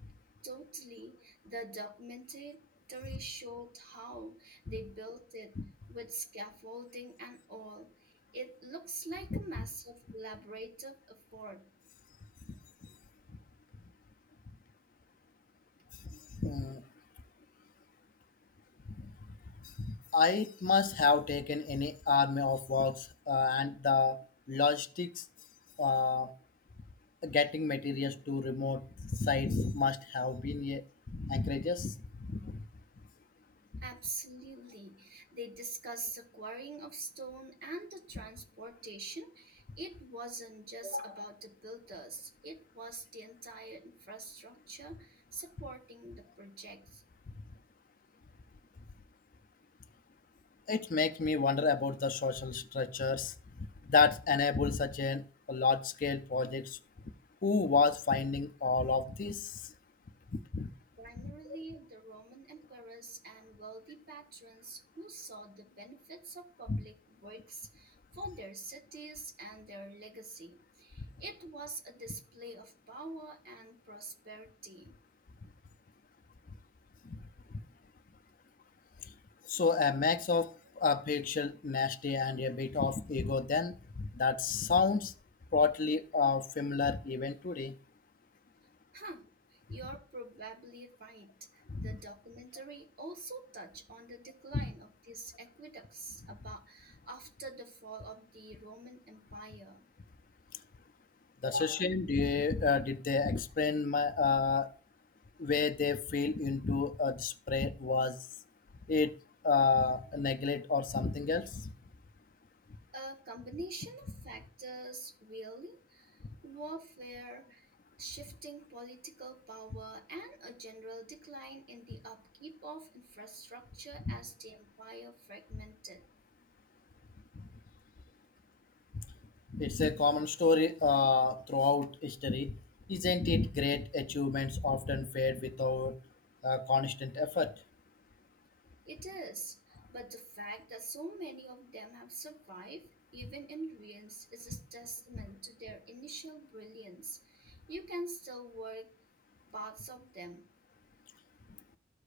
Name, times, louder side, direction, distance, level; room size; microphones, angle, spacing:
voice 1, 0.4-2.6 2.9-5.6 5.9-11.7 33.8-47.0 61.0-74.9 88.9-99.9 101.4-101.9 112.9-117.7 118.0-126.0 138.8-142.9 143.1-148.9 149.5-150.5, right 1 dB, 55° right, 1.6 m, -46 dB
voice 2, 16.4-16.8 19.0-19.1 19.6-24.2 24.5-25.2 25.8-26.3 27.2-30.8 31.1-32.6 33.7-33.8 50.7-56.8 57.4-59.6 60.5-60.7 66.7-66.8 77.1-77.2 77.5-77.6 79.5-80.5 80.8-85.1 85.5-87.7 91.7-92.0 94.5-94.6 101.4-104.7 105.4-108.1 108.9-109.2 109.4-111.7 127.3-127.5 129.5-132.5 132.9-135.9 136.4-137.5, left 4 dB, 50° left, 0.5 m, -30 dB
13.5 x 4.9 x 2.5 m
head